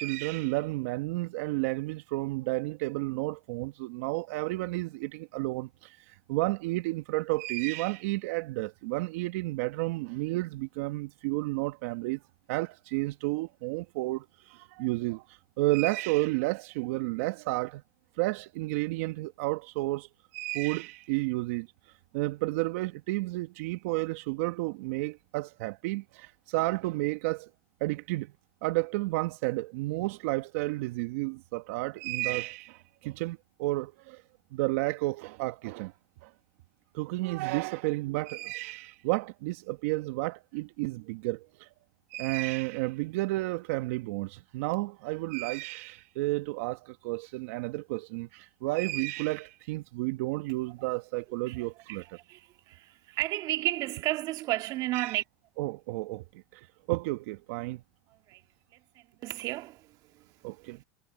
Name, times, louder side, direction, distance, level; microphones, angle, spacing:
voice 1, 0.0-12.2 12.5-17.8 18.1-27.5 27.8-28.3 28.6-34.2 34.5-35.9 36.2-36.3 36.9-41.7 42.1-52.0 54.9-55.2 55.6-57.8 60.4-60.8, right 21 dB, 70° right, 1.2 m, -32 dB
voice 2, 51.9-55.2 58.3-58.4 59.0-60.3 60.6-60.8, right 16 dB, 55° right, 1.8 m, -33 dB
hypercardioid pair, 95°, 8 cm